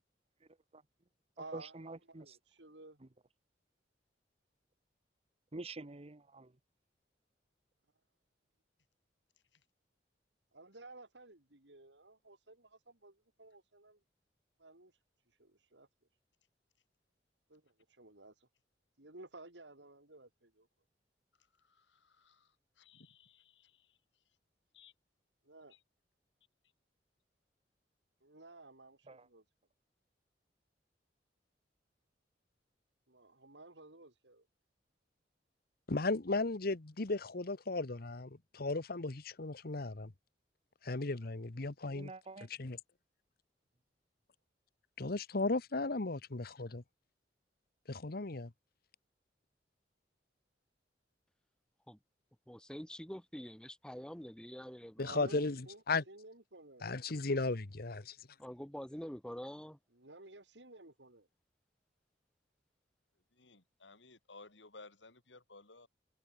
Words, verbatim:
پشت مایک نیست شده میشینی؟ الان ده نفرید دیگه. حسین میخواستم بازی بکنم، حسین هم معلوم چی شدش رفتش. بزنید شما درسا یه دونه فقط گرداننده باید پیدا کنم. نه نه من میشه بازی کنم. ما من تازه بازی کردم. من من جدی به خدا کار دارم، تعارفم با هیچ کدومتون ندارم. امیر ابراهیمی بیا پایین. اوکی داداش تعارف ندارم باهاتون، به خدا به خدا میگم. خب حسین چی گفت دیگه؟ بهش پیام دادی امیر به ابراهیمی؟ خاطر ز- این هر سین نمیکنه. هر چی زینا بگه هر چیز. آن گفت بازی نمیکنه. نه میگم سین نمیکنه. ببین امیر آریو برزن بیار بالا.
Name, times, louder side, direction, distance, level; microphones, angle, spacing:
voice 1, 0.4-0.8 1.5-2.4 3.0-3.1 5.5-6.6 29.0-29.3 41.9-42.5, right 2 dB, 35° right, 1.0 m, -48 dB
voice 2, 1.4-1.7 2.2-2.3 2.6-3.0 10.5-14.0 14.6-14.9 15.4-15.9 17.5-18.3 19.0-20.7 25.4-25.8 28.2-29.4 33.1-34.5 55.0-56.9 59.9-61.3, right 2 dB, 75° right, 4.1 m, -54 dB
voice 3, 21.6-24.0 24.7-24.9 25.7-25.8 63.3-65.9, left 3 dB, 85° left, 4.0 m, -58 dB
voice 4, 35.9-40.1 40.8-42.1 42.6-42.8 45.0-46.8 47.9-48.5 55.0-56.0 56.8-58.2, left 3 dB, 55° left, 1.2 m, -36 dB
voice 5, 52.5-55.5 58.4-59.8, equal, 5° left, 1.2 m, -46 dB
head